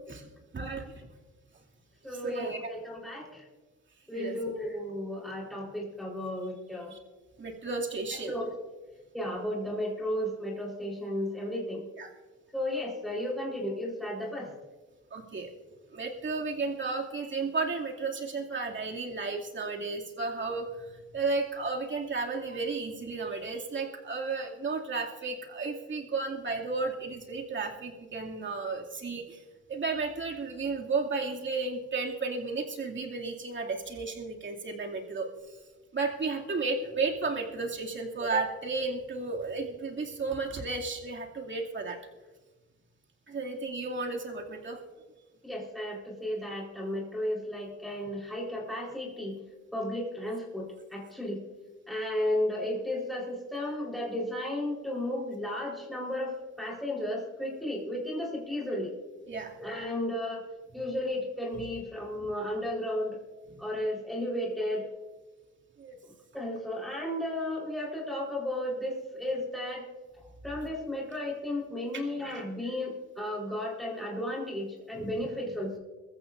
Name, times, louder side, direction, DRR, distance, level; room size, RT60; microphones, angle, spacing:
voice 1, 0.5-1.1 2.1-2.7 4.1-4.4 6.9-7.0 7.4-8.3 12.0-12.1 15.1-15.5 15.9-20.7 21.1-29.4 29.7-35.3 35.9-42.0 43.3-44.8 59.3-59.6 62.2-62.3 63.5-63.6 65.8-66.0 74.9-75.3, right 3 dB, 40° right, 0 dB, 2.6 m, -33 dB
voice 2, 2.0-3.4 4.1-6.9 8.3-8.5 9.1-11.8 12.5-14.5 45.4-49.4 49.7-51.4 51.9-58.9 59.6-60.4 60.7-63.2 63.6-64.9 66.3-69.8 70.4-75.8, left 1 dB, ahead, -3 dB, 4.3 m, -34 dB
23.0 x 14.0 x 2.6 m, 1.2 s
cardioid pair, 90°, 30 cm